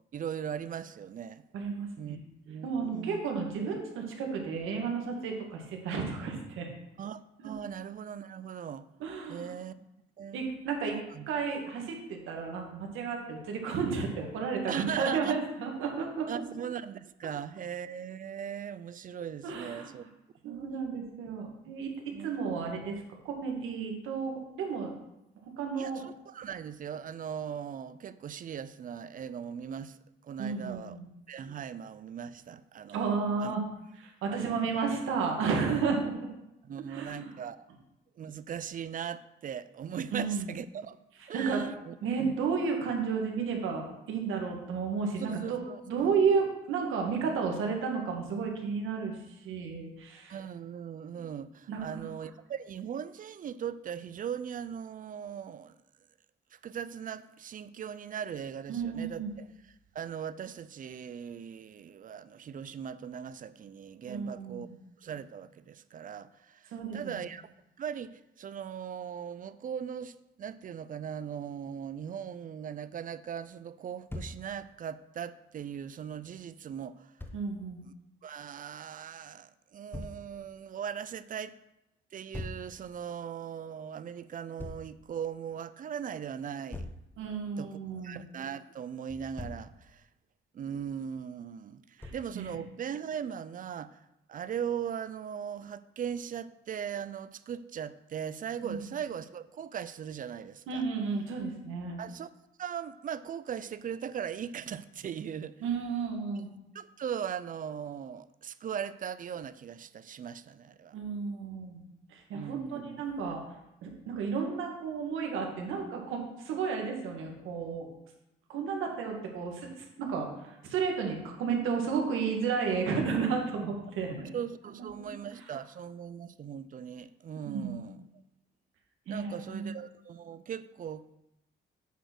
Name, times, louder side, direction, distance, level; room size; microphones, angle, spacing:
voice 1, 0.1-1.4 2.0-2.2 2.5-3.2 7.0-8.9 9.3-9.8 10.2-10.4 10.9-11.3 14.7-15.4 16.3-20.1 22.1-22.8 25.8-31.0 31.3-33.1 33.4-33.6 34.3-34.6 36.6-37.7 38.2-41.0 41.3-42.4 45.2-46.1 50.3-55.8 56.5-64.7 65.0-67.5 67.8-77.1 77.8-77.9 78.2-81.6 82.1-86.9 87.6-90.0 90.5-94.0 94.3-100.8 102.0-102.3 102.6-105.6 106.7-111.0 112.3-113.0 124.1-128.1 129.1-131.2, right 8 dB, 45° right, 0.5 m, -39 dB
voice 2, 1.5-2.2 2.6-6.7 7.4-7.5 9.0-9.5 10.3-11.0 11.3-16.3 19.4-19.9 20.4-24.9 25.6-26.0 30.4-31.0 32.9-33.6 34.0-36.1 36.9-37.3 40.1-40.5 41.3-41.6 42.0-45.6 45.9-49.2 49.4-50.4 51.2-51.3 51.7-52.0 58.7-59.3 64.0-64.7 66.7-67.2 77.3-77.8 87.2-88.2 92.0-92.5 98.6-98.8 100.7-102.0 105.6-106.5 110.9-111.8 112.1-113.4 113.8-117.9 118.5-119.7 120.0-124.3 124.9-125.5 127.5-127.8 129.1-129.7, right 5 dB, 90° right, 1.7 m, -32 dB
Thump thud, 74.1-74.4 77.2-77.4 79.9-80.2 82.3-82.7 84.6-84.9 86.7-87.0 89.1-89.7 92.0-92.3, left 2 dB, 10° left, 0.9 m, -40 dB
8.2 x 4.2 x 6.1 m
cardioid pair, 90°, 20 cm